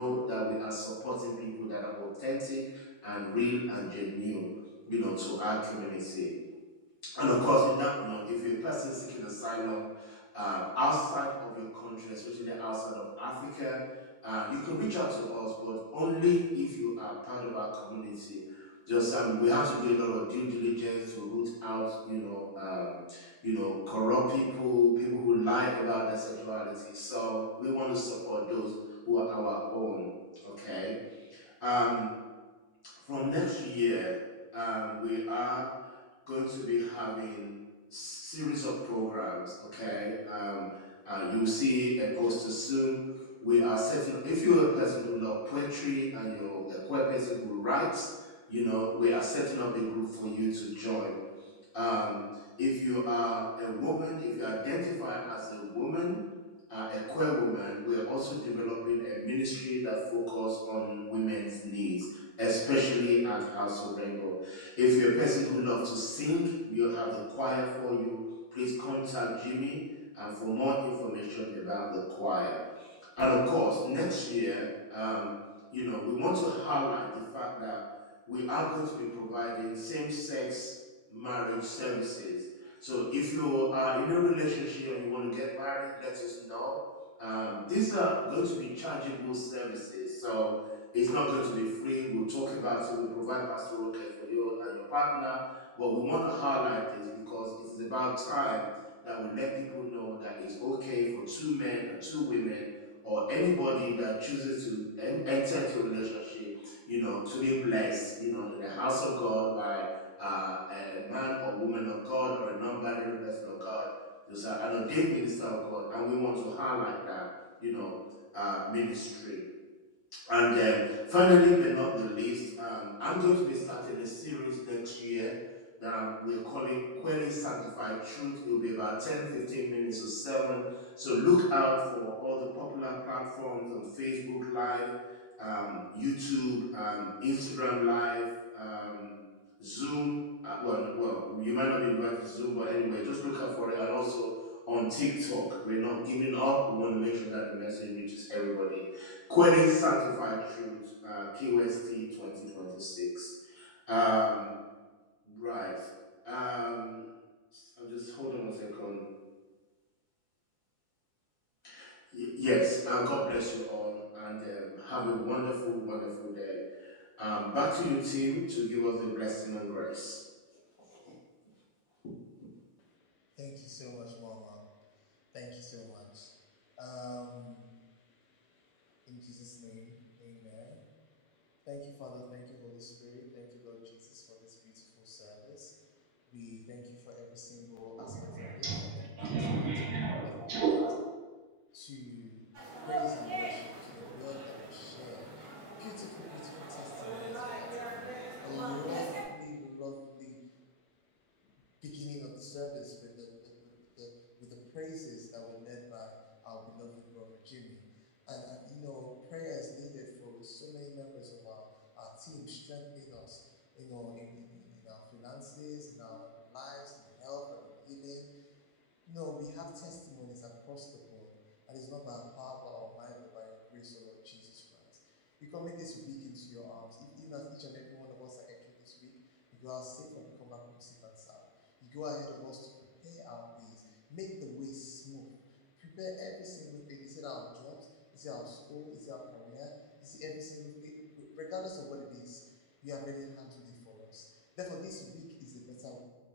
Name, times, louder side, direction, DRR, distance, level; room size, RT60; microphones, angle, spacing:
voice 1, 0.0-4.5 4.9-6.3 7.0-13.8 14.2-28.7 29.0-30.1 30.4-32.1 33.1-34.1 34.5-36.0 36.3-37.6 37.9-51.1 51.4-56.2 56.7-68.2 68.5-69.8 70.1-75.3 75.7-77.8 78.3-80.7 81.1-86.8 87.2-90.5 90.9-98.7 99.0-102.7 103.0-109.9 110.2-113.9 114.3-117.3 117.6-117.9 118.3-119.4 120.1-125.3 125.8-138.3 138.5-139.2 139.6-154.5 155.2-155.9 156.2-157.0 157.5-159.0 161.6-170.2 170.9-171.1, left 1 dB, 55° left, -9 dB, 0.9 m, -32 dB
voice 2, 173.4-174.6 175.3-176.3 176.8-177.7 179.1-180.8 181.7-185.7 186.3-188.7 189.2-189.7 191.7-192.4 192.9-195.3 195.8-198.1 198.4-200.4 201.8-204.1 204.5-206.2 206.4-207.8 208.3-211.7 212.0-213.4 213.8-218.3 219.1-221.3 221.7-224.6 225.5-229.1 229.6-231.4 231.8-232.7 233.0-233.8 234.1-235.2 235.8-237.8 238.1-239.7 240.0-242.4 242.8-244.3 244.6-246.0, left 3 dB, 80° left, 1 dB, 1.7 m, -46 dB
voice 3, 188.0-191.0, right 4 dB, 80° right, -3 dB, 1.8 m, -33 dB
sound 1, 192.5-199.2, right 1 dB, 60° right, 1.6 m, -41 dB
6.8 x 2.5 x 2.4 m, 1.3 s
omnidirectional pair, 3.4 m